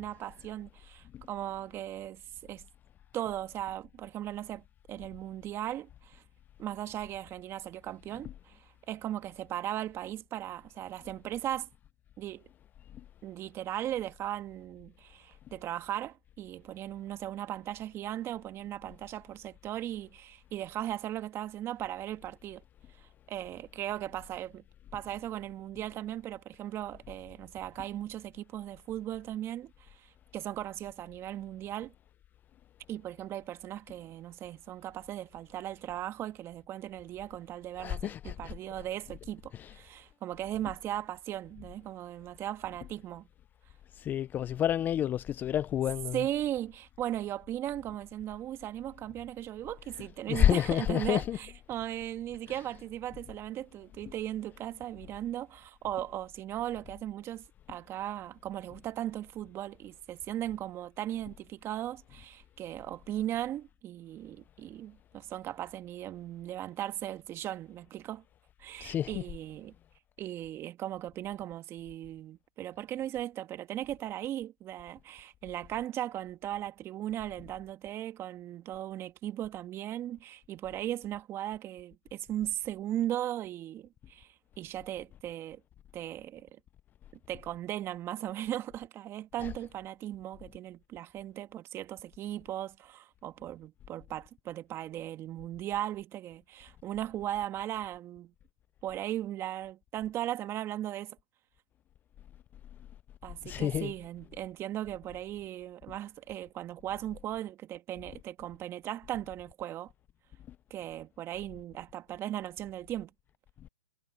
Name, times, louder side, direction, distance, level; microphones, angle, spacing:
voice 1, 0.0-2.7 3.1-6.2 6.6-11.7 12.2-12.5 13.2-22.6 23.0-24.6 24.9-31.9 32.9-43.3 46.1-68.2 68.6-69.7 70.2-85.6 85.9-86.6 87.3-98.3 98.8-101.2 103.2-109.9 110.7-113.1, right 12 dB, 20° right, 1.7 m, -38 dB
voice 2, 37.8-38.5 39.5-39.7 44.0-46.2 50.3-51.4 52.5-52.6 68.8-69.2 89.4-89.5 103.4-103.9, left 11 dB, 15° left, 0.5 m, -29 dB
hypercardioid pair, 135°, 12 cm